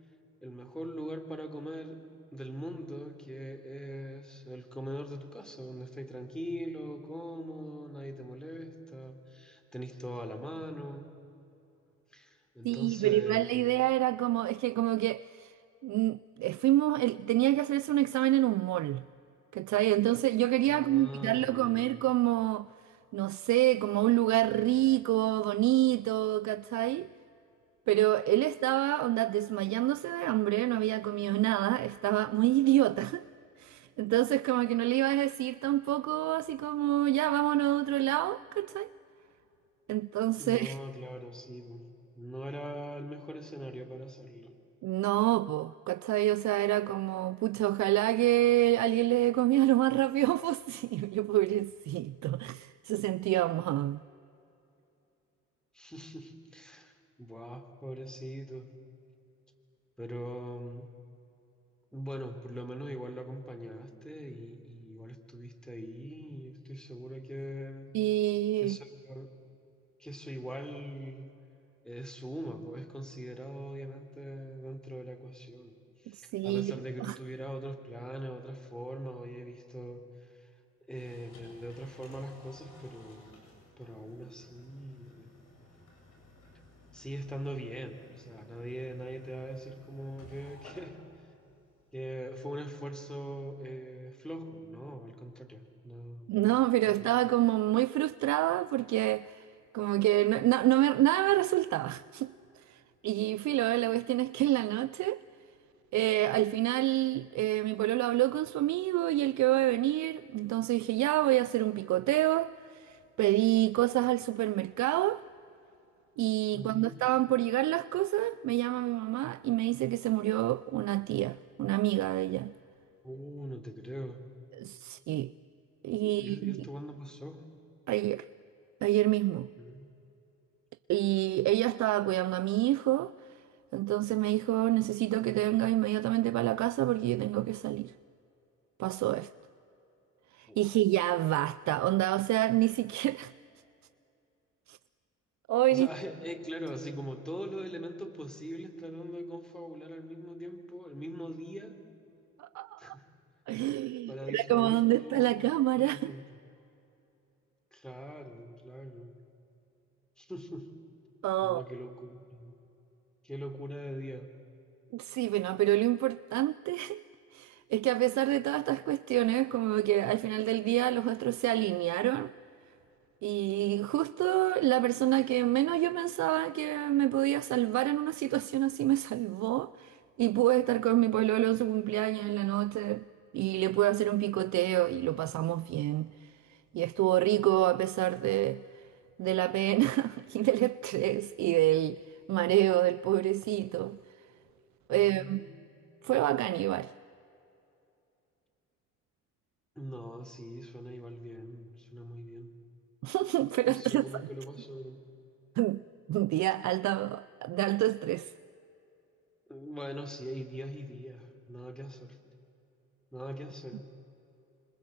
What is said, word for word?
el mejor lugar para comer del mundo, que es el comedor de tu casa, donde estáis tranquilo, cómodo, nadie te molesta, tenéis todo a la mano. Sí, pero igual Entonces, la idea era como, es que como que mm, eh, fuimos, el- tenía que hacerse un examen en un mall, ¿cachai? Entonces yo quería como invitarlo a comer ah, como, no sé, como a un lugar rico, bonito, ¿cachai? Pero él estaba, onda, desmayándose de hambre, no había comido nada, estaba muy idiota. Entonces como que no le iba a decir tampoco así como, ya, vámonos a otro lado, ¿cachai? Entonces, no, claro, sí, po. No era el mejor escenario para hacerlo. no, pues, ¿cachai? O sea, era como, pucha, ojalá que alguien le dé comida lo más rápido posible, pobrecito. Se sentía mal. Buah, pobrecito. Pero mm, bueno, por lo menos igual lo acompañaste y, y igual estuviste ahí y estoy seguro que, que Y eso, que eso igual es suma, pues es considerado obviamente dentro de la ecuación. A sí, pesar de que tú tuvieras otros planes, otras formas, o hayas visto eh, de, de otra forma las cosas, pero, pero aún así sigue estando bien. O sea, nadie, nadie te va a decir como que, que, que fue un esfuerzo eh, flojo, no, al contrario, no, no, pero para estaba nada. como muy frustrada porque como que no, no- no me- nada me resultaba. Y filo, la cuestión es que en la noche, eh, al final, eh, mi pololo habló con su amigo y él quedó de venir. Entonces dije, ya, voy a hacer un picoteo. Pedí cosas al supermercado y cuando Ujú. estaban por llegar las cosas, me llama mi mamá y me dice que se murió una tía, una amiga de ella. Uh, no te creo. Sí, ¿Y, y esto y cuándo pasó? ayer, ayer mismo. Mm. Y ella estaba cuidando a mi hijo, entonces me dijo, necesito que te vengas inmediatamente para la casa porque yo tengo que salir. Pasó esto. Y dije, ya basta, onda, o sea, ni siquiera, hoy O sea, ni... es claro, así como todos los elementos posibles tratando de confabular al mismo tiempo, al mismo día, para Era como, ¿dónde está la disuadirlo cámara? totalmente. Claro, claro. Oh. No, qué locura. Qué locura de día. Sí, bueno, pero lo importante es que a pesar de todas estas cuestiones, como que al final del día los astros se alinearon y justo la persona que menos yo pensaba que me podía salvar en una situación así me salvó y pude estar con mi pololo en su cumpleaños en la noche y le pude hacer un picoteo y lo pasamos bien y estuvo rico a pesar de, de la pena y del estrés y del mareo del pobrecito. Eh, Ujú. Fue bacán igual. No, sí, suena igual bien, suena muy bien. Pero Estoy seguro que lo estresante. pasó bien. Un día alta, de alto estrés. Bueno, sí, hay días y días, nada que hacer, nada que hacer.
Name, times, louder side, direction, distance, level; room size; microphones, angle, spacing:
voice 1, 0.4-2.1 2.3-11.1 12.1-13.5 20.7-22.0 40.4-41.9 42.2-44.5 55.7-58.7 60.0-60.9 61.9-68.0 68.6-69.3 70.0-71.3 71.8-80.5 80.9-83.4 83.8-85.5 86.9-91.0 91.9-96.4 96.9-97.1 116.5-117.0 123.0-124.2 125.9-127.4 129.6-129.9 140.5-140.8 145.7-151.8 152.8-153.0 154.1-155.5 155.8-156.3 157.7-159.1 160.2-160.7 161.4-162.6 163.2-164.3 194.9-195.7 199.8-202.5 203.7-205.0 209.5-212.2 213.1-213.9, equal, ahead, 3.3 m, -42 dB
voice 2, 12.6-15.5 15.8-19.0 19.5-22.7 23.1-27.1 27.9-33.2 33.6-38.9 39.9-40.8 44.8-54.0 67.9-68.8 76.1-77.2 96.3-99.4 99.7-102.3 102.7-105.2 105.9-115.2 116.2-122.5 124.6-125.3 125.8-126.7 127.9-128.3 128.8-129.5 130.9-133.1 133.7-137.9 138.8-139.3 140.4-143.3 144.7-144.8 145.5-145.9 152.4-153.0 153.5-156.1 161.2-161.6 164.9-167.0 167.3-172.3 173.2-183.1 183.3-186.3 186.7-188.8 189.2-192.0 192.3-194.0 194.9-195.5 196.0-196.9 203.0-204.2 205.6-205.8 206.1-208.3, right 15 dB, 70° right, 0.5 m, -27 dB
sound 1, 80.9-92.7, left 2 dB, 80° left, 7.5 m, -57 dB
26.5 x 26.5 x 7.8 m
cardioid pair, 90°, 30 cm